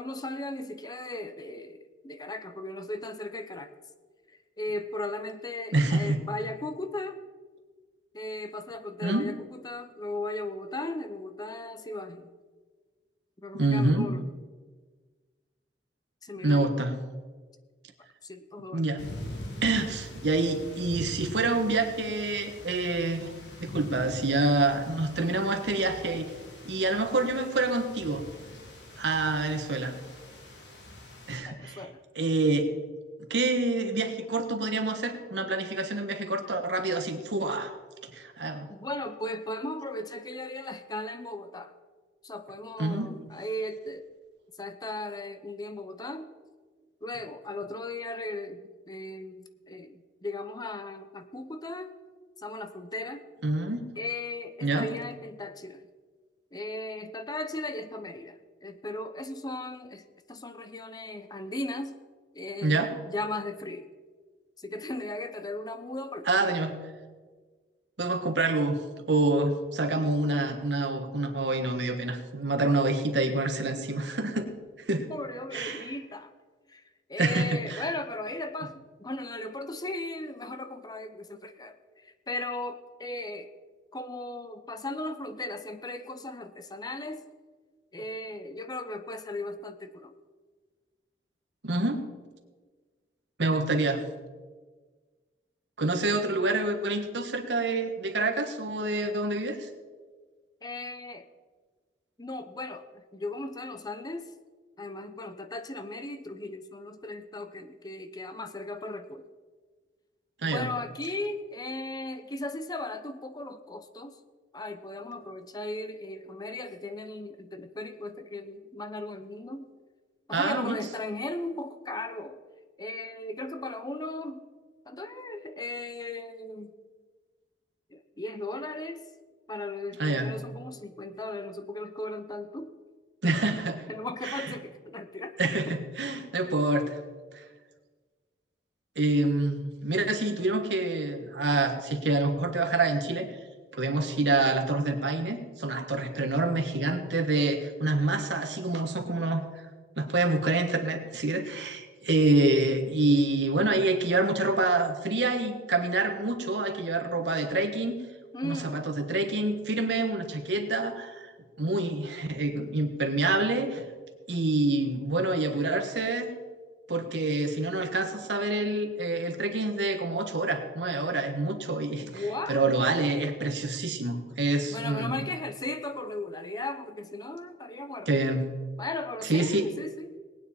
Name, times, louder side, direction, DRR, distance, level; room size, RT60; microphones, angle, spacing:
voice 1, 0.0-3.7 4.3-7.2 8.1-12.3 13.4-14.3 16.2-16.8 18.2-18.9 31.5-32.0 38.7-41.7 42.2-44.1 44.6-46.3 47.0-51.9 52.4-53.2 54.0-55.9 56.5-62.0 62.3-63.9 64.6-66.6 75.1-76.3 76.7-76.8 77.1-83.5 83.9-87.2 87.9-90.2 100.6-101.3 102.2-104.3 104.8-109.3 110.4-114.2 114.5-119.7 120.3-122.4 122.8-124.4 124.9-126.7 127.9-129.1 129.5-132.7 133.9-135.4 135.7-135.8 158.3-158.8 172.0-172.6 174.7-178.1 178.8-180.2, left 2 dB, 25° left, 10 dB, 0.8 m, -37 dB
voice 2, 5.7-6.2 9.0-9.3 13.5-14.1 16.4-16.9 18.7-19.0 19.6-23.3 23.6-26.3 26.6-28.2 29.0-30.0 31.3-31.8 32.1-32.7 33.3-37.7 38.1-38.7 42.8-43.1 53.4-53.9 54.6-54.9 62.6-62.9 66.3-66.7 68.0-68.7 69.1-74.5 74.9-75.0 75.5-75.8 77.2-77.8 91.6-92.0 93.4-94.0 95.8-99.7 110.4-110.7 120.3-120.8 130.0-130.3 133.2-133.9 134.2-134.5 135.4-137.0 137.3-137.4 139.0-143.3 143.7-149.4 150.0-157.9 158.4-161.2 161.6-163.8 164.3-166.3 166.9-172.2 172.5-175.1 178.1-178.4 179.3-179.7, right 2 dB, 85° right, 5 dB, 1.5 m, -27 dB
sound 1, 19.0-31.4, left 1 dB, 90° left, 2.6 m, -43 dB
19.5 x 9.2 x 4.3 m, 1.4 s
head